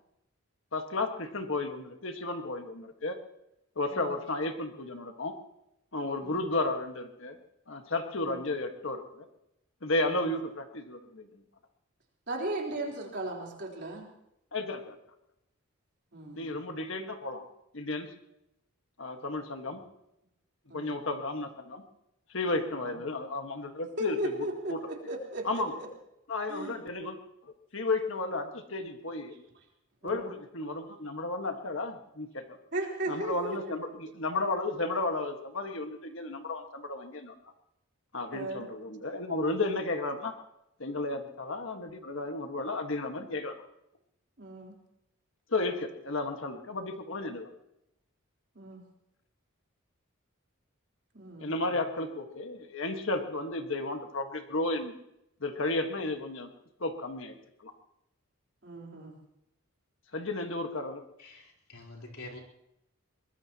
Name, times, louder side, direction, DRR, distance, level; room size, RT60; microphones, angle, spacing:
voice 1, 0.7-3.2 3.7-5.3 5.9-7.4 7.7-9.3 9.8-11.3 14.5-15.0 16.3-17.5 17.7-18.1 19.0-19.8 20.7-21.8 22.3-24.3 24.7-24.8 25.4-25.7 26.3-27.2 27.4-29.4 30.0-32.6 33.1-37.3 38.1-40.3 40.8-43.6 45.5-47.5 51.4-54.9 55.4-56.5 56.8-57.3 57.6-57.7 60.1-61.0, left 2 dB, 65° left, 5 dB, 1.5 m, -33 dB
voice 2, 12.3-14.0 16.1-16.5 20.7-21.0 22.8-23.0 24.0-25.9 26.5-26.8 30.0-30.3 32.7-33.8 38.3-38.7 44.4-44.7 48.6-48.8 51.1-51.6 58.6-59.1, right 1 dB, 50° right, -2 dB, 3.8 m, -36 dB
voice 3, 61.2-62.4, left 2 dB, 85° left, -1 dB, 4.0 m, -46 dB
23.0 x 20.0 x 2.9 m, 0.83 s
head